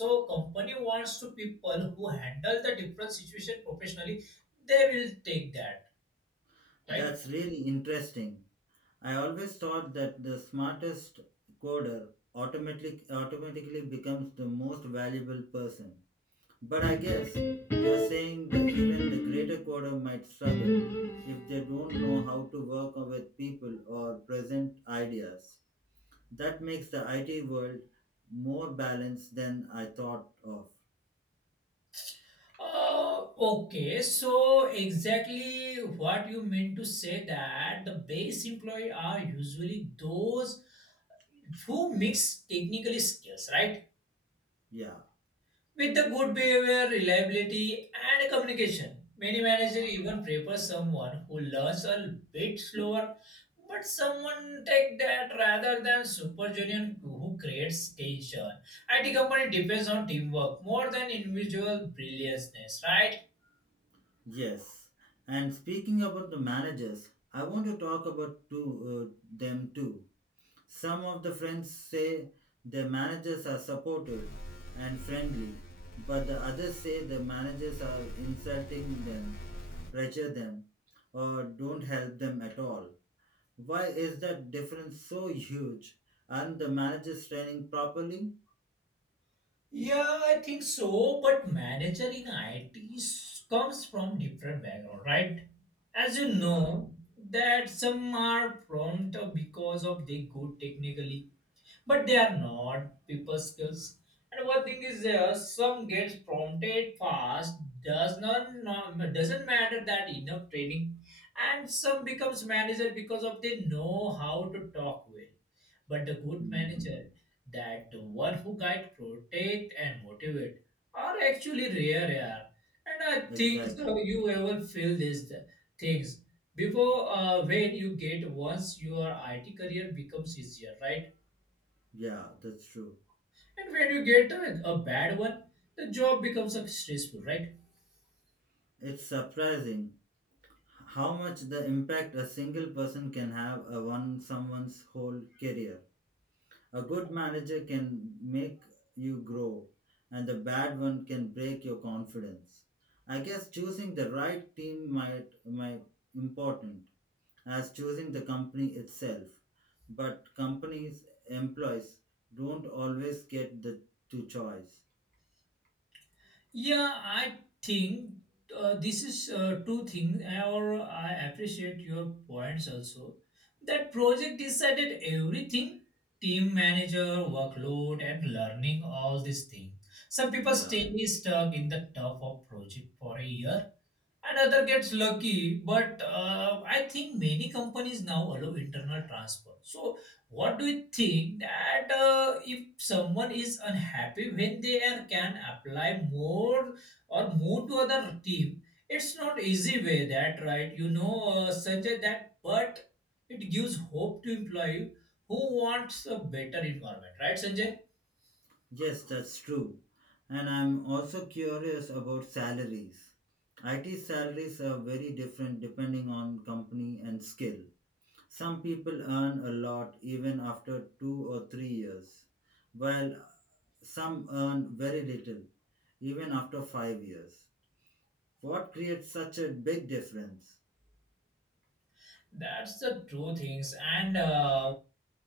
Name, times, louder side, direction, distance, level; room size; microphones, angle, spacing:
voice 1, 0.0-4.3 4.7-5.8 6.9-7.1 31.9-32.2 32.6-40.9 41.4-43.8 45.8-63.2 89.7-95.6 95.9-101.2 101.7-103.9 104.3-115.3 115.9-117.1 117.5-120.5 120.9-122.5 122.9-125.4 125.8-126.3 126.5-131.1 133.6-135.4 135.8-137.7 166.5-168.2 168.5-173.1 173.6-175.8 176.2-179.7 179.9-183.6 184.2-189.4 189.6-198.6 198.9-202.8 203.3-205.0 205.3-207.8 232.0-234.7, equal, ahead, 1.1 m, -31 dB
voice 2, 7.0-8.4 9.0-11.2 11.6-12.1 12.3-16.0 16.6-17.4 17.8-20.8 21.2-25.5 26.3-27.8 28.3-30.6 44.7-45.0 64.3-70.0 70.7-72.3 72.6-74.3 74.7-75.6 76.0-79.4 79.9-80.6 81.1-82.9 83.6-85.9 86.3-88.4 96.3-96.6 116.4-116.9 123.3-124.0 131.9-132.9 138.8-139.9 140.7-145.8 146.7-148.6 149.0-149.7 150.1-152.4 153.1-155.8 156.1-156.8 157.5-159.3 159.9-161.9 162.3-163.8 164.1-164.7 180.5-180.8 208.7-209.8 210.3-213.1 213.6-217.7 218.3-222.2 222.7-223.3 223.8-225.4 226.0-227.3 228.4-230.5, right 1 dB, 50° right, 0.5 m, -36 dB
sound 1, 16.8-19.6 20.4-22.4, equal, 15° left, 0.3 m, -31 dB
sound 2, 74.0-79.9, equal, 50° left, 0.7 m, -42 dB
2.7 x 2.0 x 2.6 m
head